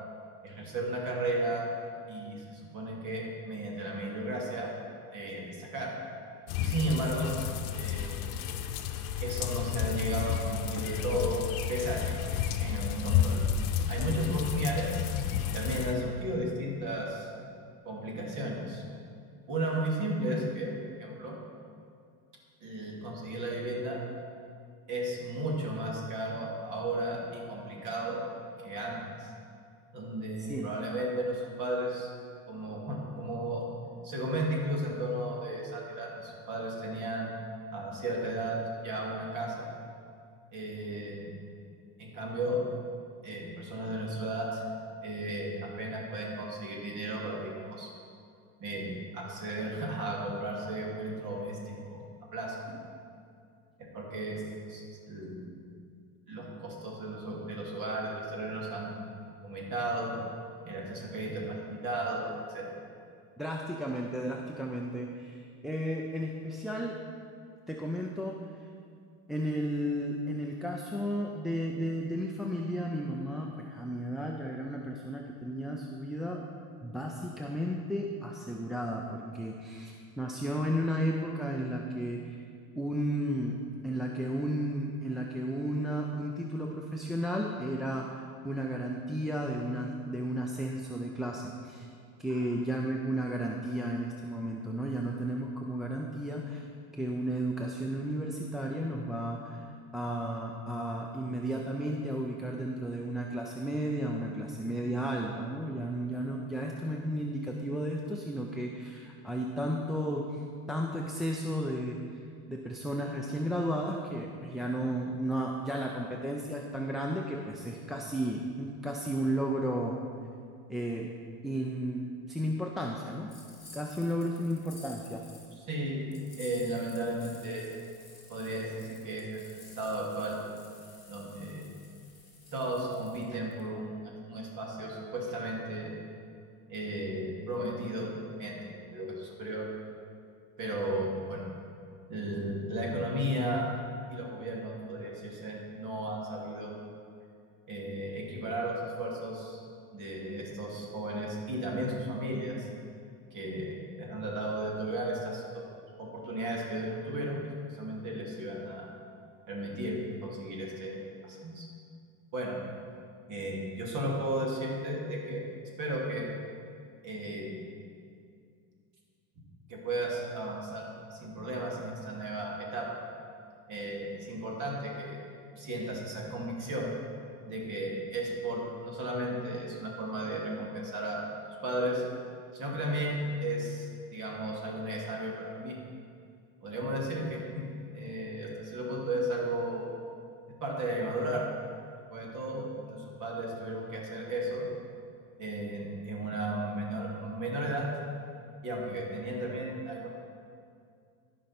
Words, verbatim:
ejercer una carrera y se supone que mediante la meritocracia eh, destacar. Sin embargo, eh, eso no se ha llegado a cumplir de todo, pese a que en algún control. Hay muchas oportunidades y también han surgido distintas complicaciones. Una muy simple es que, por ejemplo, el conseguir la vivienda es mucho más caro ahora y complicado que antes, donde sí, probablemente nuestros padres, como, como se comenta incluso en tono de sátira, nuestros padres tenían a cierta edad ya una casa, eh, en cambio, eh, personas de nuestra edad eh, apenas pueden conseguir dinero para, digamos, eh, acceder a comprarse un electrodoméstico a plazo. Es porque es, es, el, los costos de los, de los hogares, de los terrenos han aumentado, el acceso a crédito es más limitado, etcétera. Drásticamente, drásticamente. Eh, en especial, te comento, en el, en el caso de, de, de mi familia, mi mamá, pues a mi edad ya era una persona que tenía su vida básicamente asegurada, porque nació en una época en la que un, en la que un, en la que una, un título profesional era una garantía de, una, de un ascenso de clase, que ya no es una garantía en este momento, ¿no? Ya no tenemos como garantía que una educación universitaria nos va a, a inmediatamente a ubicar dentro de una clase media, una clase media alta, ¿no? Ya, ya, no, ya esto no es un indicativo de esto, sino que hay tanto, tanto exceso de, de personas recién graduadas que pues ya, no, no, ya la competencia es tan grande que pues es casi, casi un logro eh, in, sin importancia, ¿no? Casi un logro sin importancia. Sí, eh, lamentablemente podría decirse que es el estado actual donde todos compiten por un, un espacio supuestamente eh, prometido en educación superior, pero bueno, el, la economía y los gobiernos, podría decirse, no han sabido eh, equiparar los esfuerzos de estos jóvenes y también sus familias, que les han tratado de otorgar estas oportunidades que ellos no tuvieron, que justamente les iban a permitir conseguir este ascenso. Bueno, eh, yo solo puedo decirte de que espero que, eh, que puedas avanzar sin problemas en esta nueva etapa. Eh, es importante que sientas esa convicción de que es por, no solamente es una forma de recompensar a tus padres, sino que también es, digamos, algo necesario para mí. Podríamos decir que eh, hasta cierto punto es algo, es parte de madurar. Después de todo, nuestros padres tuvieron que hacer eso eh, en una menor, menor edad, y aunque tenían también algo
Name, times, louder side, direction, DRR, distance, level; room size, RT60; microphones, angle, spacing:
voice 1, 0.4-1.7 2.1-4.7 5.1-5.9 6.6-8.4 9.2-12.2 12.6-13.4 13.9-15.0 15.5-17.3 17.8-18.8 19.5-20.7 21.0-21.4 22.6-24.0 24.9-28.2 28.6-29.3 29.9-32.1 32.5-33.6 34.0-37.3 37.7-38.6 38.8-39.7 40.5-41.3 42.0-42.6 43.2-44.6 45.0-47.9 48.6-52.0 52.3-52.8 53.9-54.4 54.7-55.4 56.3-59.1 59.4-60.2 60.7-62.7 92.3-92.5 125.6-126.0 126.4-127.7 128.3-130.4 131.1-131.6 132.5-136.0 136.7-139.7 140.6-141.5 142.1-143.7 144.1-146.7 147.7-149.6 149.9-152.7 153.3-155.4 156.0-157.4 157.7-158.8 159.5-161.0 161.2-161.7 162.3-162.6 163.3-165.4 165.8-166.3 167.0-167.6 169.7-170.8 171.1-173.0 173.7-175.2 175.6-176.9 177.5-181.3 181.6-182.0 182.5-185.7 186.6-187.6 187.9-189.9 190.6-191.5 192.1-194.7 195.4-197.9 198.6-200.1, right 1 dB, 45° right, -2 dB, 2.5 m, -34 dB
sound 1, 6.5-15.9, left 9 dB, 75° left, 0.8 m, -31 dB
voice 2, 63.4-67.0 67.7-68.4 69.3-76.4 76.8-82.4 82.8-83.6 83.8-91.9 92.2-96.6 97.0-99.7 99.9-110.4 110.7-112.0 112.5-120.0 120.7-121.1 121.4-123.3 123.7-125.2, equal, ahead, -2 dB, 0.3 m, -33 dB
sound 2, 123.3-125.5 126.1-133.6, left 3 dB, 20° left, 2.5 m, -53 dB
13.5 x 5.4 x 4.2 m, 2.2 s
supercardioid pair, 110°, 43 cm